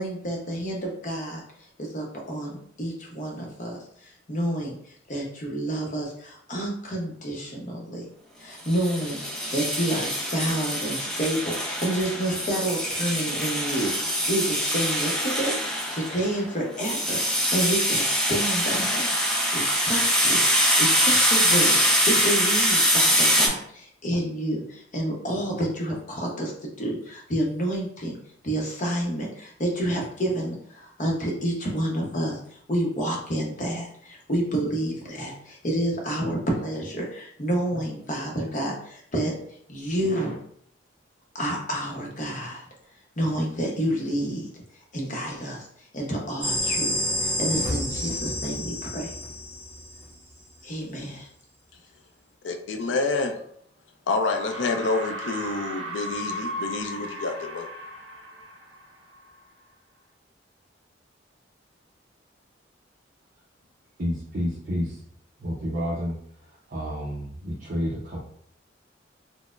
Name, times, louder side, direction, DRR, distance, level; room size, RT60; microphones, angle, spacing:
voice 1, 0.0-8.1 8.4-28.2 28.4-39.3 39.7-40.3 41.3-42.6 43.2-44.6 44.9-49.1 50.6-51.3, right 1 dB, 45° left, -1 dB, 0.7 m, -29 dB
sound 1, 8.7-23.5, equal, 5° left, 0.5 m, -24 dB
sound 2, 46.4-50.1, left 1 dB, 30° right, 1.2 m, -29 dB
voice 2, 52.4-53.4 54.1-57.7, left 3 dB, 75° left, 5 dB, 0.4 m, -28 dB
sound 3, 53.4-53.5 54.2-59.4, equal, 75° right, 0.9 m, -36 dB
voice 3, 64.0-65.0 65.4-66.2 66.4-68.2, equal, 45° right, -6 dB, 0.5 m, -30 dB
4.1 x 2.0 x 2.3 m, 0.65 s
head